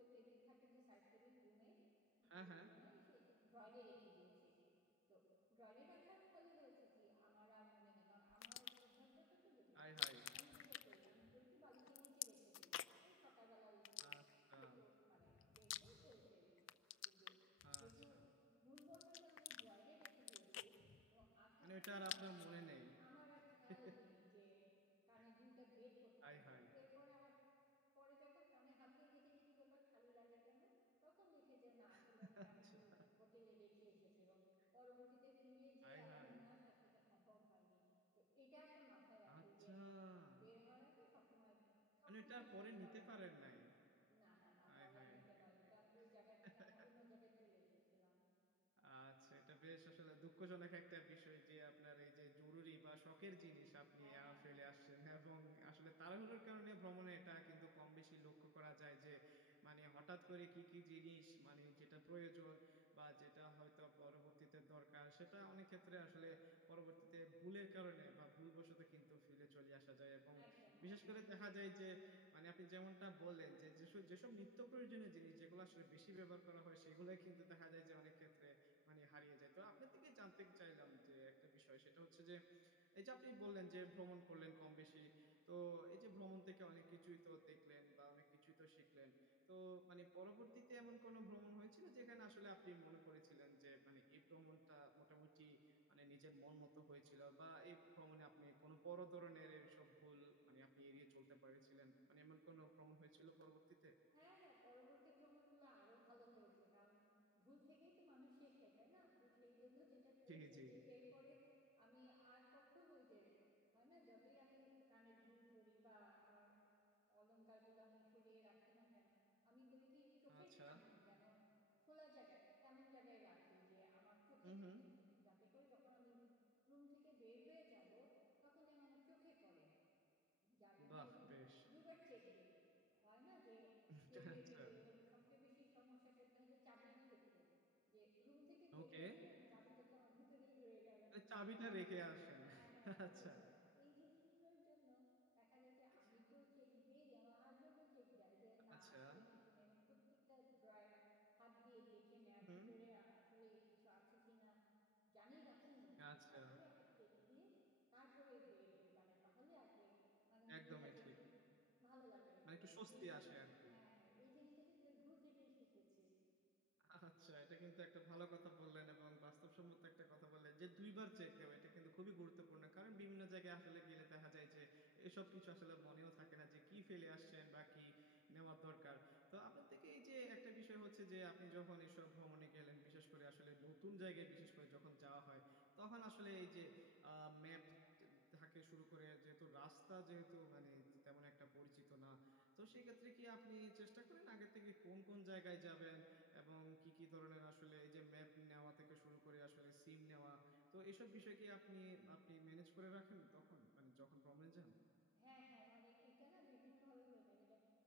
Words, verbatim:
পেটি থাকে যে সার্ভ টেবিল রুমে হ্যাঁ, সেই হ্যাঁ। রুমে সে ড্রয়ারে রেখে দিয়েছে। তো ড্রয়ারে রাখার ফলে হয়েছে কি আমার আর মনে নেই। কারণ আমার অভ্যাসটা কি জানেন? হায়, হায়! আমি যেটা করি আমি বই বালিশের নিচে রেখে দেই। এই সকালবেলা উঠে আচ্ছা। একটু মানে দেখবো পড়ে ফেলবো। কিন্তু যেহেতু আচ্ছা। ভুল বশত আমি ড্রয়ারে রেখে দিয়েছি এবং মানে আসার ওইটা আর পরে আপনার মনে নেই। আমার আর খেয়াল নেই যে কানে দুলটা বের করতে হায়, হবে। হায়! এরপরে আবার পরে যখন কানে হাত দিয়ে দেখেছি কি ব্যাপার খালি লাগলো কেন? তখন দেখি যে না আসলে আমি তো আচ্ছা। হোটেলে রেখে এসেছি এবং পরবর্তীতে ফিরে যেয়ে হায়, আবার হায়! মনে আছে সেটা সম্ভব হয়নি। তো এটা এখন মাথায় রাখি যে আচ্ছা। বের হওয়ার আগে সবসময় মানে ওইটা আর সবকিছু পরে নিতে ঠিকঠাক পারেন নাই। না, না, না হায়, পরে আর হায়! নিতে পারিনি। কারণ ওই জায়গা থেকে আমি অন্য জায়গায় চলে এসেছিলাম। আচ্ছা, এটা বেশ আসলে দুঃখজনক একটা বিষয় যে আপনার এই যে জরুরি বা শখের জিনিস আপনি হ্যাঁ, আ হ্যাঁ, ফেলে আসছেন এবং আসলে তাড়াহুড়োর কারণে ভ্রমণে এটা কিন্তু কম বেশি লক্ষ্য করা যায় যে মানে হঠাৎ করে কি, কি জিনিস মানে যেটা প্রয়োজন বা যেটা হয়তো পরবর্তীতে দরকার সেটা অনেক ক্ষেত্রে আসলে পরবর্তীতে ভুলের কারণে বা ভুলবশত কিন্তু ফেলে চলে আসা যায় এবং একদম, বিশেষ করে একদম। দেখা যায় যে মানে আপনি যেমনটা বললেন যে যেসব যেসব নিত্য প্রয়োজনীয় জিনিস যেগুলো আসলে বেশি ব্যবহার করা হয় সেগুলাই কিন্তু দেখা যায় যে অনেক ক্ষেত্রে মানে হারিয়ে যায়। তো আপনার থেকে জানতে চাইলাম যে একটা বিষয় সেটা হচ্ছে যে, এই যে আপনি বললেন যে ভ্রমণ করলেন কম বেশি। তো এই যে ভ্রমণ থেকে অনেক কিছুই তো দেখলেন বা অনেক কিছুই তো শিখলেন। তো মানে পরবর্তীতে এমন কোনো ভ্রমণ হয়েছিল যেখানে আসলে আপনি মনে করেছিলেন যে মানে এই ভ্রমণটা মোটামুটি মানে নিজের মন মতো হয়েছিল বা এই ভ্রমণে আপনি কোনো বড় ধরনের এসব ভুল মানে আপনি এড়িয়ে চলতে পেরেছিলেন? মানে এমন কোনো ভ্রমণ হয়েছিল পরবর্তীতে? হ্যাঁ, হ্যাঁ, পরবর্তী ভ্রমণগুলো আরো ভালো হয়েছে। কারণ ভুল থেকেই তো মানুষ শেখে, তাই না? তো সেইজন্য যেটা জি, করেছি জি। যে এরপরে আমি আর কখনো ওই যে হয় না যতই আমি কানের দুল পড়ি বা আমার অলংকারগুলো আমি সরিয়ে রাখি না কেন, আমি করি কি চোখের আচ্ছা। সামনে যেন খোলা জায়গায় তেমন জায়গায় রাখি যে আমার হু, চোখে হু। পড়বে। যাতে করে যখন আমি রুম থেকে বের হয়ে যাব তখন যেন আমার চোখে পড়ে। যার জন্য বাহ! এবং বেশ। দুই বার চেক দেই। হয় না যে কেউ রেখে আচ্ছা। দেয় এবং সবচেয়ে বেশি সমস্যা করতে হয় যে চাবির ক্ষেত্রে। যে রুম থেকে বের ওকে। হয়ে আমি চাবিটা তো আমার ভিতরেই রয়ে গেল। মানে চাবিটা রেখে আসেন। হ্যাঁ, হ্যাঁ। তো আচ্ছা। এই জিনিসগুলোর জন্য দেখা যায় যে আমি তো চেক দেই, আমার হাসব্যান্ডও চেক দেয় যে না আচ্ছা। আসলে কিছু নেই এবং প্রত্যেকটা ড্রয়ার হাত দিয়ে দেখে নেয় হুম। ভিতরে আ আসলে কিছু আছে কিনা। জানি আছে মনে হয়। আচ্ছা। তারপরে একটা চেক দিয়ে তারপরে বের হই। মানে তাহলে আরকি মানে নিজেকে একদমই ঠিক। বেশি ভালো লাগে মানে যে একটু স্বস্তি এই আসে আরকি। হ্যাঁ, হ্যাঁ, এই জিনিসটা কিন্তু ওই ভুল থেকেই শিখেছি। আচ্ছা, এটা কিন্তু একটা ভালো কথা বললেন এবং বাস্তবসম্মত একটা কথা বললেন যে দুই বার চেক দেওয়া এটা কিন্তু খুবই গুরুত্বপূর্ণ। কারণ বিভিন্ন জায়গায় আসলে গেলে দেখা যায় যে এসব কিছু আসলে মনেও থাকে না যে কি ফেলে আসছেন বা কি নেওয়ার দরকার। তো আপনার থেকে এই যে একটা বিষয় হচ্ছে যে আপনি যখন এসব ভ্রমণে গেলেন বিশেষ করে আসলে নতুন জায়গায় বিশেষ করে যখন যাওয়া হয় তখন আসলে এই যে আ ম্যাপ থাকে শুরু করে যেহেতু রাস্তা যেহেতু মানে তেমন একটা পরিচিত না। তো সেক্ষেত্রে কি আপনি চেষ্টা করেন আগে থেকে কোন, কোন জায়গায় যাবেন এবং কি, কি ধরনের আসলে এই যে ম্যাপ নেওয়া থেকে শুরু করে আসলে সিম নেওয়া। তো এসব বিষয় কি আপনি, আপনি ম্যানেজ করে রাখেন তখন? মানে যখন ভ্রমণে যান? হ্যাঁ, হ্যাঁ, মানে এটা না বিভিন্নভাবে হয়ে থাকে। যেমন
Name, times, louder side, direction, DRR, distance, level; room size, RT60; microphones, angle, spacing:
voice 1, 0.0-1.8 2.2-4.5 5.1-5.2 5.5-12.7 13.0-14.1 14.6-16.5 17.0-17.4 17.8-20.7 21.1-22.2 23.0-24.6 25.1-27.3 27.9-30.7 31.0-34.4 34.7-37.8 38.2-39.8 40.4-41.6 42.0-43.1 44.1-48.2 54.0-54.5 70.3-71.2 104.1-107.0 107.4-111.4 111.8-113.3 113.7-116.6 117.1-119.1 119.4-121.4 121.9-126.2 126.7-128.1 128.4-129.7 130.4-131.3 131.6-132.5 132.9-133.7 134.0-137.4 137.9-141.3 142.4-145.0 145.4-150.0 150.3-151.0 151.4-154.6 155.1-157.5 157.9-159.9 160.3-161.3 161.8-163.2 163.7-166.1 205.1-207.6, equal, 25° right, -7 dB, 3.8 m, -67 dB
voice 2, 2.2-2.7 9.7-10.2 14.0-14.2 14.5-14.8 17.6-18.3 21.6-23.0 26.2-26.7 31.9-32.5 35.8-36.4 39.3-40.4 42.1-43.7 44.7-45.2 48.8-70.4 70.8-89.1 89.5-103.9 110.3-110.7 120.3-120.8 124.4-124.9 130.8-131.7 133.9-134.7 138.7-139.2 141.1-143.5 148.8-149.3 152.4-152.7 156.0-156.6 160.5-161.1 162.4-163.8 166.9-187.6 188.0-204.7, right 2 dB, 70° right, 4 dB, 1.3 m, -58 dB
sound 1, 8.3-9.0 9.8-11.5 11.7-13.1 13.8-14.7 15.2-16.3 16.6-18.3 18.8-19.7 20.0-21.3 21.6-22.5, left 13 dB, 80° left, 0.5 m, -52 dB
27.0 x 26.0 x 6.9 m, 2.7 s
head